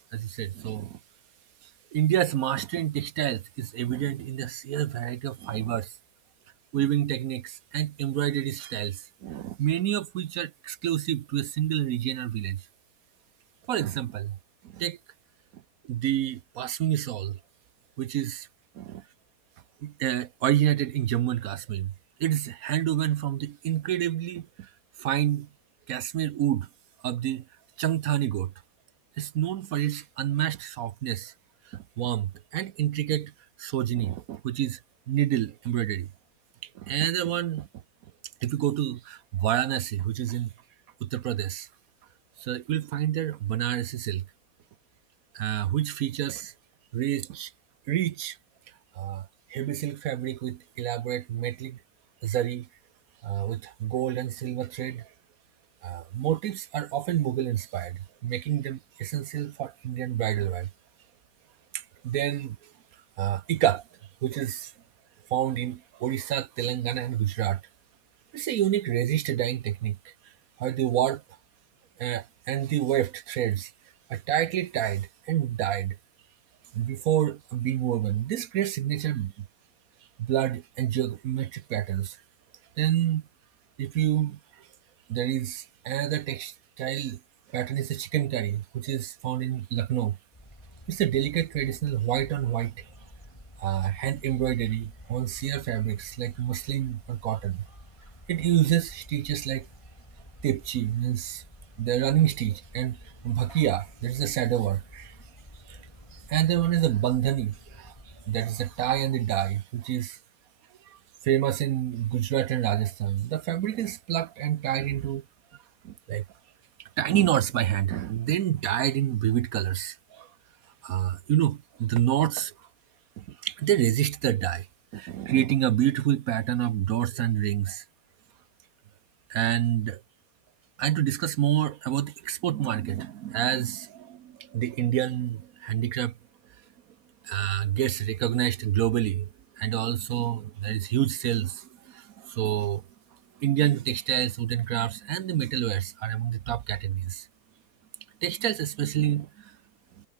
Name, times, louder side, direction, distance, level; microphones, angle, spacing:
voice 1, 0.1-1.0 1.9-5.9 6.7-12.6 13.7-14.4 14.6-15.0 15.5-17.4 18.0-18.5 18.7-19.0 19.8-21.9 22.2-24.7 25.0-25.5 25.9-26.7 27.0-27.4 27.8-28.5 29.2-31.3 31.7-33.3 33.6-34.8 35.1-36.1 36.7-37.7 38.4-40.5 41.0-41.7 42.4-44.2 45.3-46.5 46.9-47.5 47.9-48.4 48.9-51.8 52.2-52.7 53.2-55.1 55.8-60.7 61.7-62.6 63.2-63.8 64.2-64.7 65.3-67.6 68.3-70.1 70.6-71.2 72.0-73.7 74.1-76.0 76.7-79.5 80.2-82.2 82.8-83.2 83.8-84.7 85.1-87.2 87.5-90.2 90.9-92.9 93.6-97.6 98.3-99.7 100.4-101.4 101.8-105.2 105.7-105.8 106.1-107.9 108.3-110.2 110.9-115.2 115.8-116.2 117.0-120.3 120.8-122.5 123.2-124.7 124.9-127.8 129.3-130.0 130.8-136.1 137.2-139.3 139.6-142.8 143.4-147.3 148.2-149.6, right 12 dB, 65° right, 1.1 m, -28 dB
sound 1, 90.3-109.1, left 1 dB, 15° left, 7.6 m, -50 dB
omnidirectional pair, 1.7 m